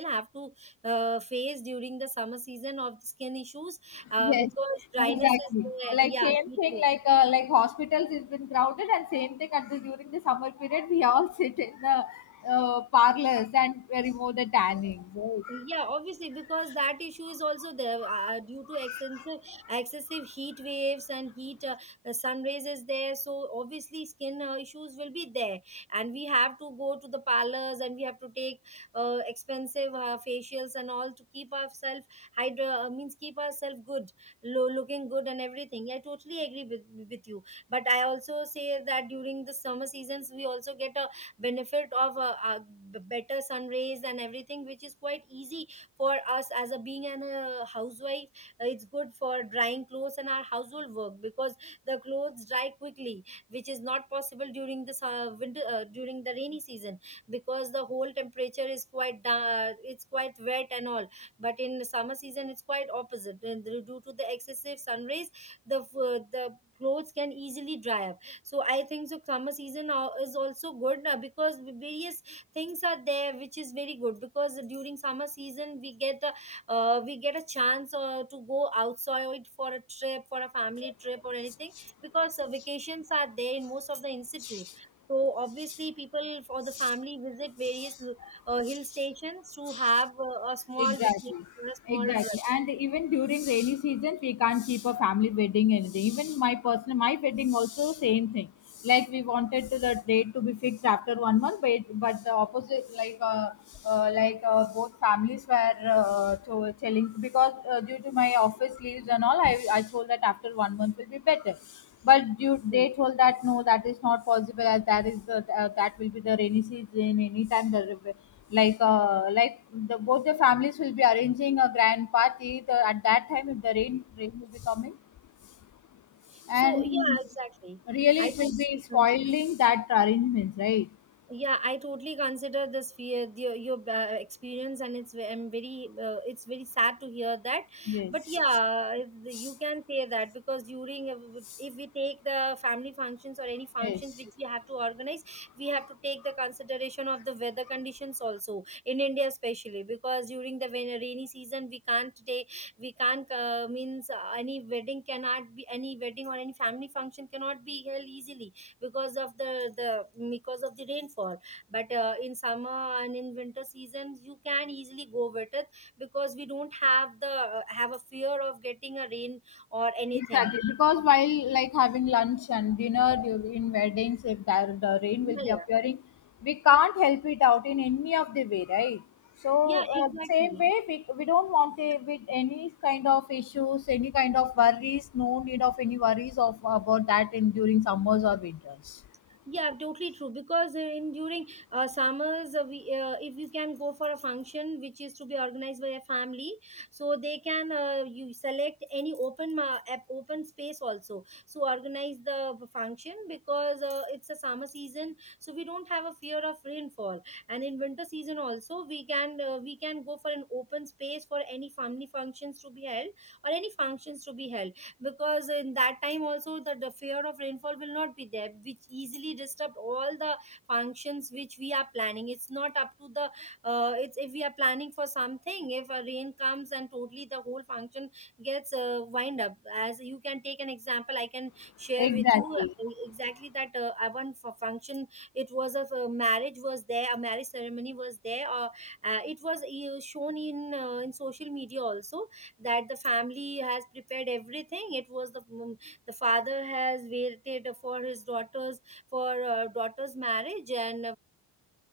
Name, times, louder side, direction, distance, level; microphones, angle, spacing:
voice 1, 0.0-6.8 15.5-91.3 91.6-92.4 112.7-112.9 126.3-127.8 128.2-129.1 131.3-170.5 170.9-171.0 175.2-175.7 179.6-180.6 189.5-251.2, right 2 dB, 15° right, 3.8 m, -33 dB
voice 2, 5.0-15.6 18.0-18.1 18.9-19.0 84.4-84.7 89.7-89.8 90.8-91.4 91.9-98.5 98.8-103.6 103.8-111.6 112.0-118.1 118.5-125.0 126.5-127.2 127.9-130.9 137.9-138.1 143.8-144.0 170.1-176.0 176.4-179.0 179.4-189.0 232.0-232.7, left 11 dB, 45° left, 0.5 m, -26 dB
cardioid pair, 80°, 44 cm